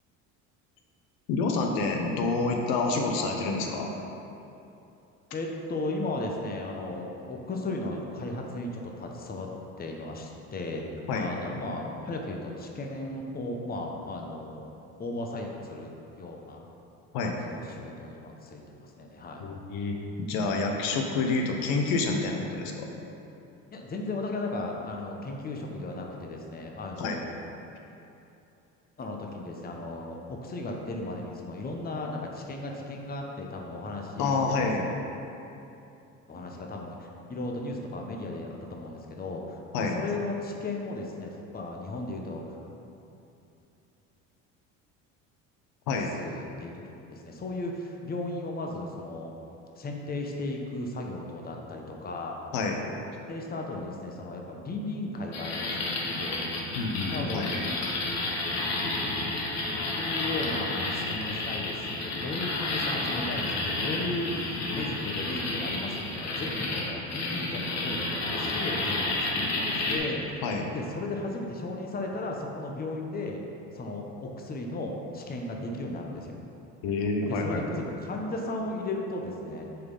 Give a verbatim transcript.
りょうさんってどういったお仕事されてるんですか？えっと、今はですね、あの、お薬の開発にちょっと携わっていまして、はい。あの、まあ、早く言うと治験を、まあ、あの、オーバーサイトするようなはい。感じの仕事に今ついてますね。はえーじゃあ役職で言うと研究者みたいなことですか？い。いや、全然私はなんか、あの、研究職ではなくてですね、あはい。の、あの時にですね、あの、お薬が出るまでに、そのいろんな、なんか知見が知見があって、多分お話、ああ、は先生い。お話が多分いろいろとニュースとかメディアであったと思うんですけど、まあ、そはい。れの知見をですね、まあ、日本でいうと出はい。すっていう時にですね、そういう病院をまずその選定していく作業等だったりとか、はい。選定した後にですね、そのやっぱり倫理委員会があるんですね。なので、はい。こういうようなあの治験をしたいです。どういう患者さんを集めたいです。どういうメリットと利益がありますっていうのが全部こう倫理委員会に通ってこう資料を全部作ったりして、はい。で、それで初めて承認されたら、そこの病院でそのお薬の治験ができるようになるんですよ。えー、で、はいそれってそのはいはい。患者さんを入れるとですね、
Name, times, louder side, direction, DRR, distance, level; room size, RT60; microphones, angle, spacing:
voice 1, 1.3-3.9 11.1-11.3 17.1-17.4 19.4-22.9 27.0-27.2 34.2-34.8 39.7-39.9 45.9-46.1 52.5-52.8 56.8-57.5 70.4-70.7 76.8-77.8, left 3 dB, 70° left, 2 dB, 0.9 m, -28 dB
voice 2, 5.3-9.5 9.8-14.7 15.0-15.9 16.2-16.6 17.2-19.5 23.7-27.3 29.0-34.9 36.3-42.6 45.9-46.7 47.1-49.3 49.8-52.4 53.3-56.7 57.1-57.4 59.9-70.4 70.7-73.4 73.7-76.4 77.3-79.7, left 2 dB, 25° left, 1 dB, 0.9 m, -36 dB
sound 1, 55.3-70.0, left 2 dB, 45° left, 1.4 m, -31 dB
6.6 x 4.2 x 5.4 m, 2.8 s
supercardioid pair, 85°, 37 cm